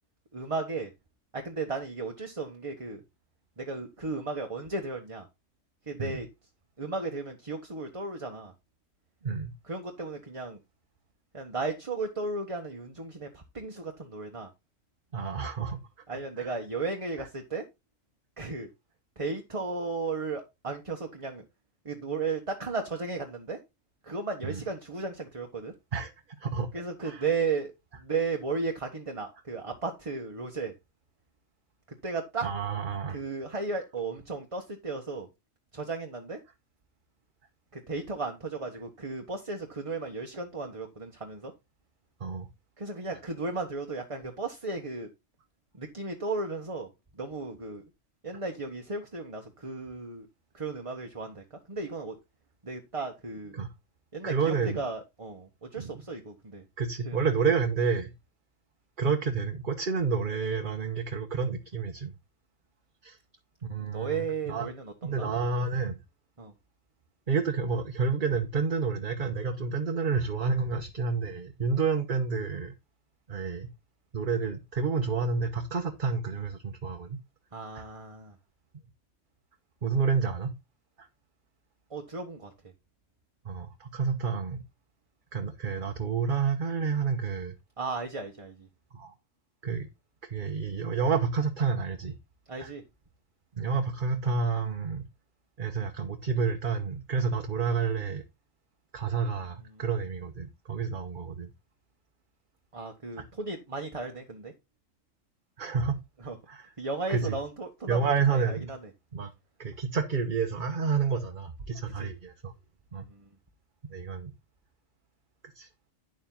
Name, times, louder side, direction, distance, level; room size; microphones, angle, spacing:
voice 1, 0.3-0.9 1.3-3.0 3.6-5.3 5.9-6.3 6.8-8.5 9.6-10.6 11.3-14.5 16.1-17.6 18.4-18.7 19.2-21.4 21.8-23.6 24.0-25.7 26.7-30.7 32.0-32.5 33.1-35.3 35.7-36.4 37.7-41.5 42.8-45.1 45.7-47.8 48.2-50.3 50.5-52.2 52.6-53.5 54.1-56.6 57.0-57.2 63.8-65.3 66.4-66.5 77.5-78.3 81.9-82.5 87.8-88.7 92.5-92.8 99.7-99.9 102.7-104.5 106.2-106.4 106.8-108.8 111.9-112.1 112.9-113.3, right 3 dB, 25° right, 1.2 m, -35 dB
voice 2, 15.1-15.8 16.4-16.5 24.4-24.6 25.9-26.1 26.4-26.7 27.0-27.2 32.4-33.2 42.2-42.5 53.5-53.7 54.2-54.8 55.8-55.9 56.8-58.1 59.0-62.1 63.0-63.2 63.6-64.7 65.0-66.0 67.3-72.7 73.3-73.7 74.1-77.2 77.7-77.8 79.8-80.6 81.0-81.1 83.4-84.6 85.3-87.5 88.9-89.1 89.6-89.9 90.3-92.2 92.6-92.7 93.5-95.0 95.6-98.2 98.9-101.5 105.6-106.0 106.5-106.7 107.1-107.3 107.9-108.7 109.1-109.3 109.6-112.5 112.9-113.1 113.9-114.3 115.5-115.7, right 5 dB, 40° right, 1.2 m, -29 dB
10.5 x 7.1 x 3.9 m
omnidirectional pair, 1.3 m